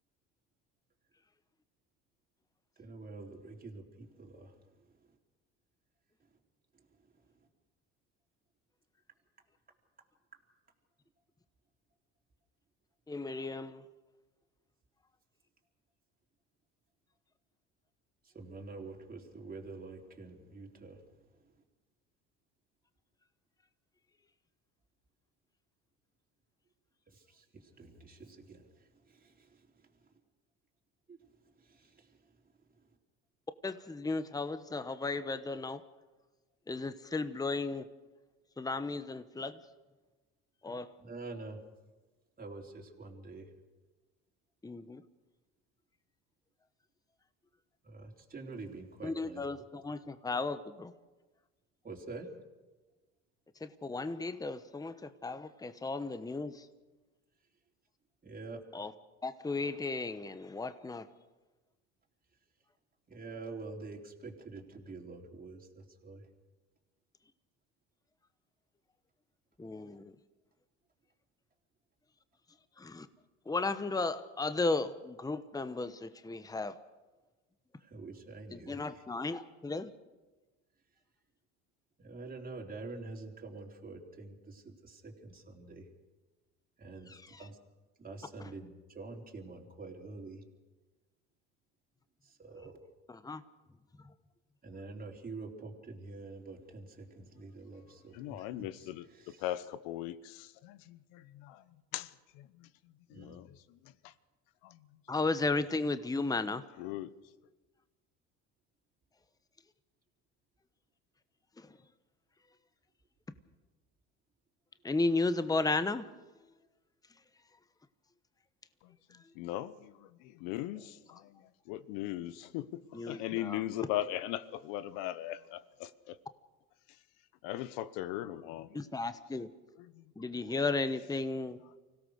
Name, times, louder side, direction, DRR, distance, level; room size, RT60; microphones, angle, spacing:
voice 1, 2.8-5.2 6.2-6.3 6.7-6.9 7.1-7.2 18.2-21.5 27.1-30.1 31.1-32.3 32.8-32.9 41.0-41.6 42.4-43.5 47.8-49.4 51.8-52.3 58.2-58.6 63.1-66.3 77.8-79.0 82.0-85.9 86.8-87.6 88.0-90.4 92.2-92.8 94.6-99.4 103.1-103.4 120.8-120.9, right 3 dB, 25° right, 1 dB, 3.7 m, -47 dB
voice 2, 13.1-13.8 33.6-35.8 36.7-37.9 38.6-39.5 40.6-40.9 44.6-45.0 49.0-50.9 53.6-56.7 58.7-58.9 59.2-61.1 69.6-70.1 72.8-73.1 73.5-76.8 78.5-79.9 87.1-87.2 93.2-93.4 105.1-106.6 114.8-116.1 122.9-123.6 128.7-129.5 130.2-131.6, left 3 dB, 10° left, 12 dB, 1.0 m, -34 dB
voice 3, 98.1-104.1 104.6-104.9 106.8-107.1 118.8-126.2 127.4-128.9 129.8-130.1 130.4-130.5, left 13 dB, 80° left, 16 dB, 1.0 m, -40 dB
25.0 x 17.0 x 6.5 m, 1.2 s
supercardioid pair, 80°, 33 cm